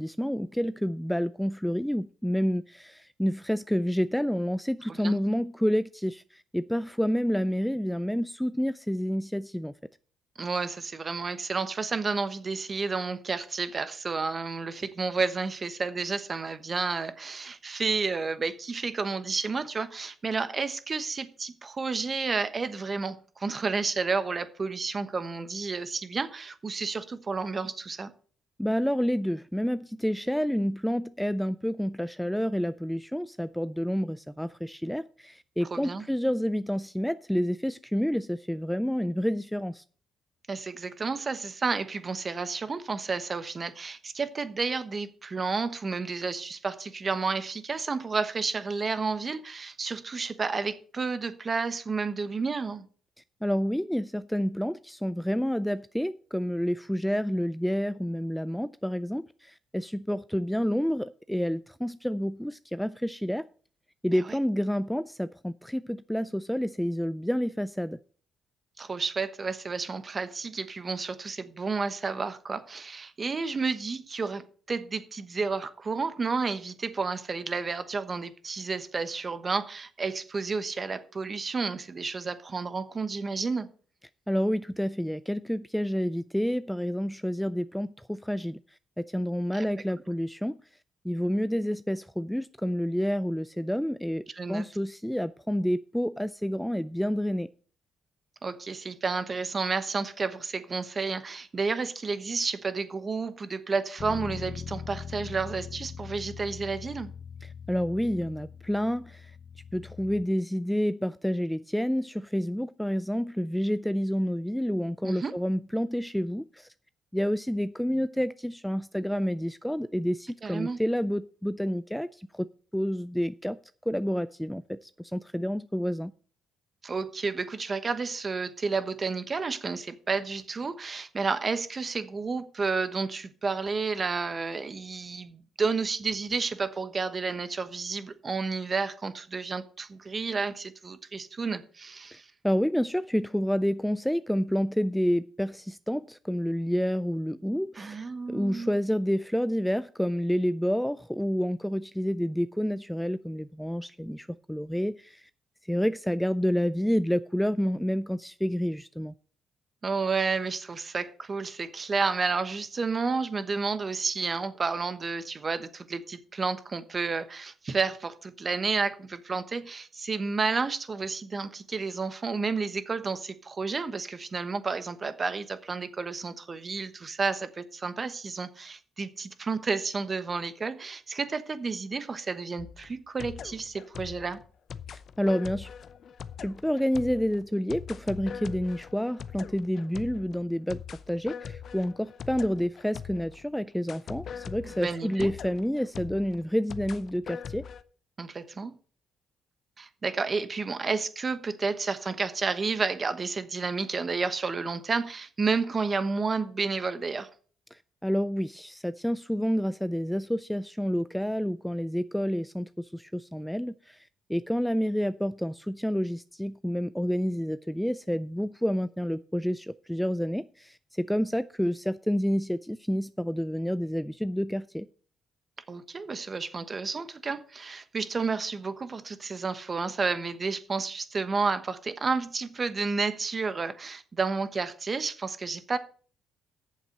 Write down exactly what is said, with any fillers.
où quelques balcons fleuris ou même une fresque végétale ont lancé tout Trop un bien. mouvement collectif. Et parfois même la mairie vient même soutenir ces initiatives en fait. Ouais, ça, c'est vraiment excellent. Tu vois, ça me donne envie d'essayer dans mon quartier perso, hein. Le fait que mon voisin il fait ça, déjà, ça m'a bien, heu, fait, heu, bah, kiffer comme on dit chez moi, tu vois? Mais alors, est-ce que ces petits projets, heu, aident vraiment contre la chaleur ou la pollution comme on dit, heu, si bien? Ou c'est surtout pour l'ambiance tout ça? Bah alors les deux, même à petite échelle, une plante aide un peu contre la chaleur et la pollution, ça apporte de l'ombre et ça rafraîchit l'air. Et Trop quand bien. plusieurs habitants s'y mettent, les effets se cumulent et ça fait vraiment une vraie différence. Ah, c'est exactement ça, c'est ça et puis bon, c'est rassurant de penser à ça au final. Est-ce qu'il y a peut-être d'ailleurs des plantes ou même des astuces particulièrement efficaces, hein, pour rafraîchir l'air en ville? Surtout, je sais pas, avec peu de place ou même de lumière, hein? Alors oui, il y a certaines plantes qui sont vraiment adaptées, comme les fougères, le lierre ou même la menthe par exemple. Elles supportent bien l'ombre et elles transpirent beaucoup, ce qui rafraîchit l'air. Et les Ah ouais? plantes grimpantes, ça prend très peu de place au sol et ça isole bien les façades. Trop chouette, ouais, c'est vachement pratique et puis bon, surtout, c'est bon à savoir, quoi. Et je me dis qu'il y aura peut-être des petites erreurs courantes, non, à éviter pour installer de la verdure dans des petits espaces urbains exposés aussi à la pollution. Donc, c'est des choses à prendre en compte, j'imagine? Alors oui, tout à fait, il y a quelques pièges à éviter, par exemple choisir des plantes trop fragiles. Elles tiendront mal Ah avec la bah, pollution. Il vaut mieux des espèces robustes comme le lierre ou le sédum et je pense note. aussi à prendre des pots assez grands et bien drainés. OK, c'est hyper intéressant. Merci en tout cas pour ces conseils, hein. D'ailleurs, est-ce qu'il existe, je sais pas, des groupes ou des plateformes où les habitants partagent leurs astuces pour végétaliser la ville? Alors oui, il y en a plein. Tu peux trouver des idées et partager les tiennes. Sur Facebook, par exemple, Végétalisons nos villes ou encore le Mmh. forum Plantez chez vous. Il y a aussi des communautés actives sur Instagram et Discord et des sites comme Carrément. Tela Bot- Botanica qui proposent des cartes collaboratives en fait pour s'entraider entre voisins. OK, bah, écoute, je vais regarder ce Tela Botanica là, je connaissais pas du tout. Mais alors, est-ce que ces groupes, heu, dont tu parlais là, heu, ils donnent aussi des idées, je sais pas, pour garder la nature visible en hiver quand tout devient tout gris là, que c'est tout tristoun? Alors oui, bien sûr, tu y trouveras des conseils comme planter des persistantes comme le lierre ou le hou, ou Ah! choisir des fleurs d'hiver comme l'élébore, ou encore utiliser des décos naturels comme les branches, les nichoirs colorés. C'est vrai que ça garde de la vie et de la couleur men- même quand il fait gris, justement. Ouais, mais je trouve ça cool, c'est clair. Mais alors justement, je me demande aussi, hein, en parlant de, tu vois, de toutes les petites plantes qu'on peut euh, faire pour toute l'année, là, qu'on peut planter, c'est malin, je trouve aussi, d'impliquer les enfants ou même les écoles dans ces projets, hein, parce que finalement, par exemple, à Paris, tu as plein d'écoles au centre-ville, tout ça, ça peut être sympa s'ils ont des petites plantations devant l'école. Est-ce que tu as peut-être des idées pour que ça devienne plus collectif, ces projets-là? Alors bien sûr, tu peux organiser des ateliers pour fabriquer des nichoirs, planter des bulbes dans des bacs partagés, ou encore peindre des fresques nature avec les enfants. C'est vrai que ça Bonne soude les idée, familles et ça donne une vraie dynamique de quartier. complètement. D'accord et puis bon, est-ce que peut-être certains quartiers arrivent à garder cette dynamique, hein, d'ailleurs sur le long terme, même quand il y a moins de bénévoles d'ailleurs? Alors oui, ça tient souvent grâce à des associations locales ou quand les écoles et centres sociaux s'en mêlent. Et quand la mairie apporte un soutien logistique ou même organise des ateliers, ça aide beaucoup à maintenir le projet sur plusieurs années. C'est comme ça que certaines initiatives finissent par devenir des habitudes de quartier. OK, bah, c'est vachement intéressant en tout cas. Puis je te remercie beaucoup pour toutes ces infos, hein. Ça va m'aider, je pense justement à apporter un petit peu de nature, heu, dans mon quartier. Je pense que j'ai pas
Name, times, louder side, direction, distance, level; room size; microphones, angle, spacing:
voice 1, 0.0-9.7 28.6-39.8 53.4-63.4 64.0-68.0 84.3-88.6 89.0-90.6 91.0-97.5 107.4-109.4 109.7-116.7 117.1-122.5 122.7-123.6 123.9-126.1 142.4-155.3 155.7-159.1 184.9-185.7 186.4-190.8 191.1-197.7 207.7-224.9, equal, ahead, 0.3 m, -29 dB
voice 2, 10.4-28.1 35.7-36.0 40.5-52.9 64.3-64.4 68.8-83.7 89.5-89.7 94.4-94.6 98.4-107.1 115.0-115.3 120.4-120.8 126.8-142.2 147.8-148.7 159.8-184.4 194.8-195.3 198.2-198.7 199.8-207.3 225.7-235.8, right 4 dB, 35° right, 1.1 m, -31 dB
Bass guitar, 104.0-110.2, left 6 dB, 40° left, 1.0 m, -41 dB
sound 1, 182.6-193.5 193.9-197.8, left 7 dB, 60° left, 0.6 m, -42 dB
8.4 x 7.2 x 6.6 m
cardioid pair, 90°, 0 cm